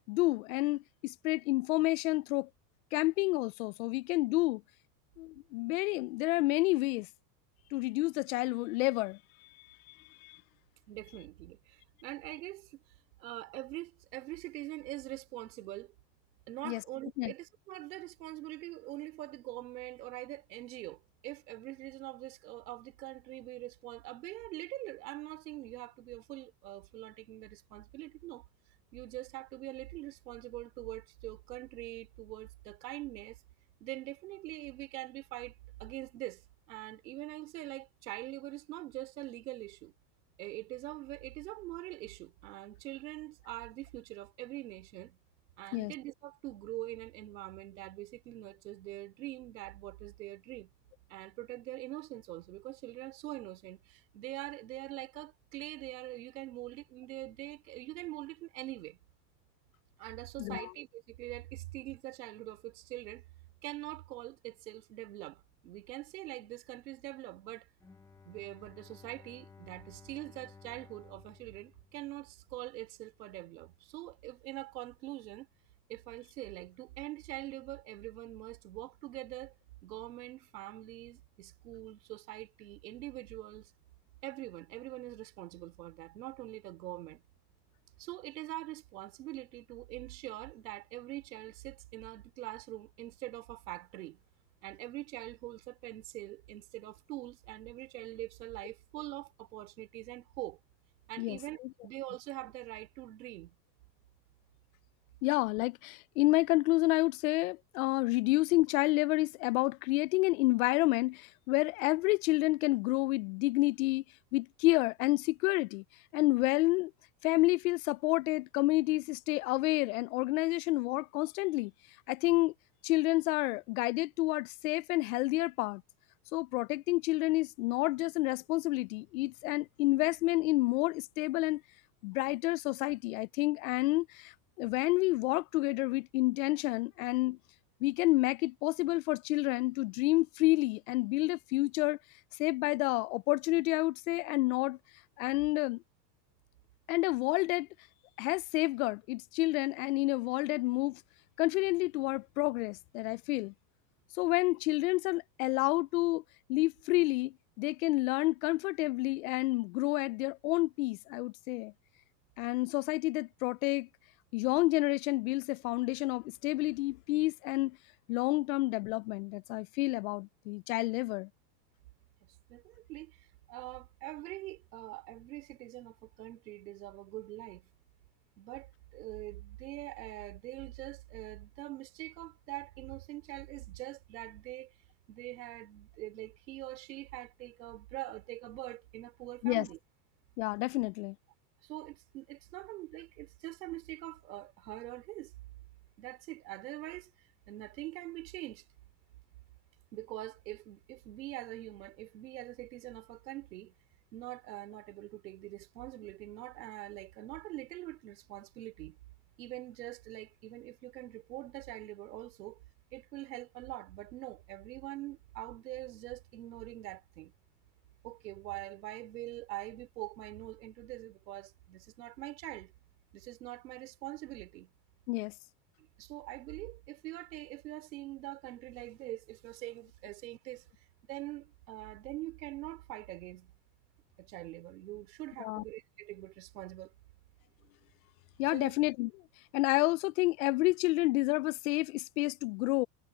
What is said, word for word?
do and spread information through camping also. So we can do very, there are many ways to reduce the child labor. Definitely. And I guess uh, every every citizen is responsible. Not Yes, only, it definitely. is not the responsibility only for the government or either N G O. If every citizen of this uh, of the country be respond a bit little, I'm not saying you have to be a full uh, full on taking the responsibility. No, you just have to be a little responsible towards your country, towards the kindness. Then definitely we can be fight against this. And even I'll say like child labor is not just a legal issue, it is a it is a moral issue, and children are the future of every nation, and Yes. they deserve to grow in an environment that basically nurtures their dream, that what is their dream, and protect their innocence also, because children are so innocent. They are they are like a clay. They are, you can mold it in they, they you can mold it in any way. And a society basically that steals the childhood of its children cannot call itself developed. We can say like this country is developed, but where but the society that steals the childhood of our children cannot call itself a developed. So if in a conclusion, if I'll say like to end child labor, everyone must work together: government, families, school, society, individuals, everyone everyone is responsible for that, not only the government. So it is our responsibility to ensure that every child sits in a classroom instead of a factory, and every child holds a pencil instead of tools, and every child lives a life full of opportunities and hope. And Yes. even they also have the right to dream. Yeah, like in my conclusion, I would say uh, reducing child labor is about creating an environment where every children can grow with dignity, with care and security. And when family feels supported, communities stay aware, and organization work constantly, I think children are guided towards safe and healthier paths. So protecting children is not just a responsibility; it's an investment in more stable and brighter society, I think. And when we work together with intention, and we can make it possible for children to dream freely and build a future shaped by the opportunity, I would say, and not and um, and a world that has safeguard its children, and in a world that moves confidently toward progress, that I feel. So when children are allowed to live freely, they can learn comfortably and grow at their own pace, I would say. And society that protect young generation builds a foundation of stability, peace and long term development. That's how I feel about the child labor. Yes, definitely. Uh, every uh, every citizen of a country deserve a good life, but uh, they uh, they'll just uh, the mistake of that innocent child is just that they they had uh, like he or she had take a br- take a birth in a poor Yes. family. Yeah, definitely. So it's it's not a like it's just a mistake of uh, her or his. That's it. Otherwise, nothing can be changed. Because if if we as a human, if we as a citizen of a country not uh, not able to take the responsibility, not uh, like uh, not a little bit responsibility, even just like even if you can report the child labor also, it will help a lot. But no, everyone out there is just ignoring that thing. Okay, while why will I be poke my nose into this, because this is not my child, this is not my responsibility. Yes. So I believe if you are ta- if you are seeing the country like this, if you're saying uh, saying this, then uh, then you cannot fight against the child labor. You should have to Yeah. be a little bit responsible. Yeah, So definitely. And I also think every children deserve a safe space to grow.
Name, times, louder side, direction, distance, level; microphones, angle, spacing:
voice 1, 0.1-2.5 2.9-4.6 5.2-7.1 7.7-9.2 10.2-10.4 16.6-16.8 17.2-17.3 45.7-45.9 60.4-60.7 101.2-101.4 105.2-114.0 114.3-115.8 116.1-116.9 117.2-121.7 122.1-122.5 122.8-125.8 126.3-131.6 132.0-134.3 134.6-137.4 137.8-142.0 142.4-144.8 145.2-145.8 146.9-147.7 148.2-151.0 151.4-153.5 154.2-156.2 156.5-161.7 162.4-163.9 164.3-167.8 168.1-171.3 189.4-189.7 190.4-191.2 225.1-225.3 235.4-235.6 238.4-239.1 239.5-242.9, left 20 dB, 60° left, 0.6 m, -29 dB
voice 2, 10.9-12.8 13.2-15.9 16.5-28.4 28.9-33.4 33.8-35.5 35.8-36.4 36.7-39.9 40.4-45.2 45.6-50.7 51.1-59.0 60.0-63.2 63.6-67.7 68.2-75.5 75.9-79.5 79.8-83.7 84.2-87.2 88.0-94.2 94.6-100.6 101.1-103.5 172.2-177.7 178.4-184.7 185.1-189.8 191.6-195.3 196.0-197.1 197.5-198.6 199.9-203.7 204.1-209.0 209.4-212.6 212.9-217.3 218.0-222.7 223.1-224.7 226.0-230.7 231.0-233.5 234.2-236.9 238.5-238.7, right 16 dB, 80° right, 4.1 m, -44 dB
Bowed string instrument, 67.8-72.7, left 5 dB, 5° left, 1.0 m, -57 dB
supercardioid pair, 165°, 50 cm